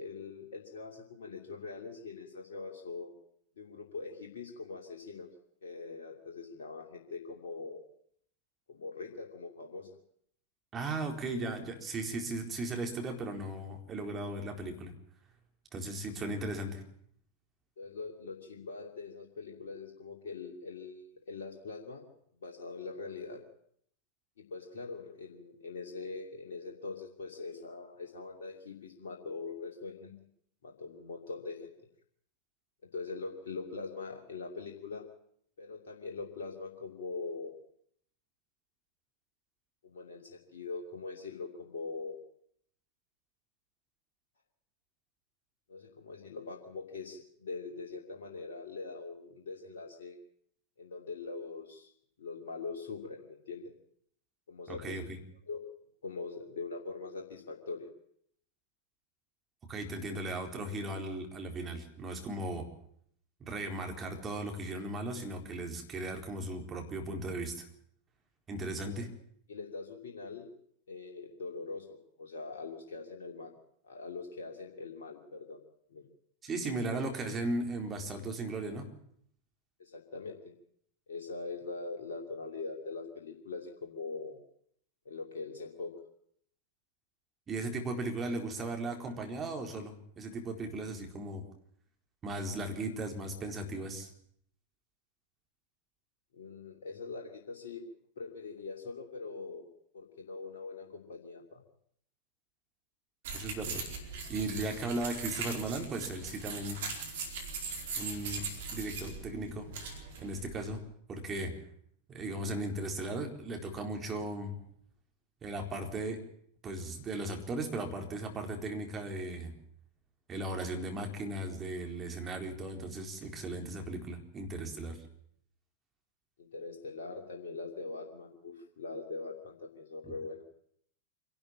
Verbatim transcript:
Él, él se basa como en hechos reales y en esta se basó de un grupo de hippies como asesinos que asesinaban gente como, como rica, como famosa. Ah, ok, ya, ya. Sí, sí, sí, sí sé la historia, pero no he logrado ver la película. Entonces sí, suena interesante. Entonces lo, lo chimba de esas películas es como que él, él, él las plasma basado en la realidad. Y pues claro, en, en ese, en ese entonces pues esa, esa banda de hippies mató un resto de gente, mató un montón de gente. Entonces él lo, él lo plasma en la película, pero también lo plasma como, como en el sentido, ¿cómo decirlo? Como, no sé cómo decirlo, va como que es de, de cierta manera le da un desenlace en donde los, los malos sufren, ¿me entiendes? Como Ok, ok. satisfactorio, como de una forma satisfactoria. Ok, te entiendo, le da otro giro al, a la final. No es como remarcar todo lo que hicieron malo, sino que les quiere dar como su propio punto de vista. Interesante. Exacto. Y les da su final eh, doloroso, o sea, a los que hacen el mal, a, a los que hacen el mal, perdón. Sí, similar a lo que hacen en Bastardos sin Gloria, ¿no? Exactamente. Esa es la, la tonalidad de las películas y como en lo que él se enfoca. ¿Y ese tipo de películas le gusta verla acompañado o solo? Ese tipo de películas así como más larguitas, más pensativas. Mm, esas larguitas sí preferiría solo, pero ¿por qué no una buena compañía, pa? Eso es verdad. Y ya que hablaba de Christopher Nolan, pues él sí también un director técnico en este caso, porque eh, digamos en Interestelar le toca mucho en la parte pues de los actores, pero aparte esa parte técnica de elaboración de máquinas, del escenario y todo, entonces excelente esa película, Interestelar. Interestelar, también las de Batman, uf, las de Batman también son re buenas.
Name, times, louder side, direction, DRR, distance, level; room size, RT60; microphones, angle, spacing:
voice 1, 0.0-3.1 3.6-5.3 5.6-7.8 8.7-9.9 17.8-22.1 22.4-23.4 24.4-30.1 30.6-31.7 32.8-35.0 35.6-37.6 39.8-42.2 45.7-50.2 50.8-51.9 52.2-53.7 54.5-55.0 55.5-55.6 56.0-57.9 69.5-70.5 70.9-73.5 73.8-75.6 75.9-76.1 79.8-80.5 81.1-84.4 85.0-85.9 96.3-97.8 98.2-99.7 99.9-101.6 126.4-130.4, left 4 dB, 65° left, 1 dB, 2.8 m, -42 dB
voice 2, 10.7-14.9 15.7-16.8 54.7-55.2 59.7-62.7 63.4-67.6 68.5-69.1 76.4-78.9 87.5-91.4 92.2-94.1 103.3-103.9 104.3-106.8 108.0-109.7 110.2-111.6 112.1-114.5 115.4-116.2 116.6-119.5 120.3-125.0 130.0-130.1, right 2 dB, 20° right, 3 dB, 4.2 m, -37 dB
sound 1, 103.2-110.8, right 4 dB, 55° right, 4.6 m, -40 dB
25.5 x 12.5 x 8.8 m, 0.67 s
figure-of-eight pair, 90°, 0 cm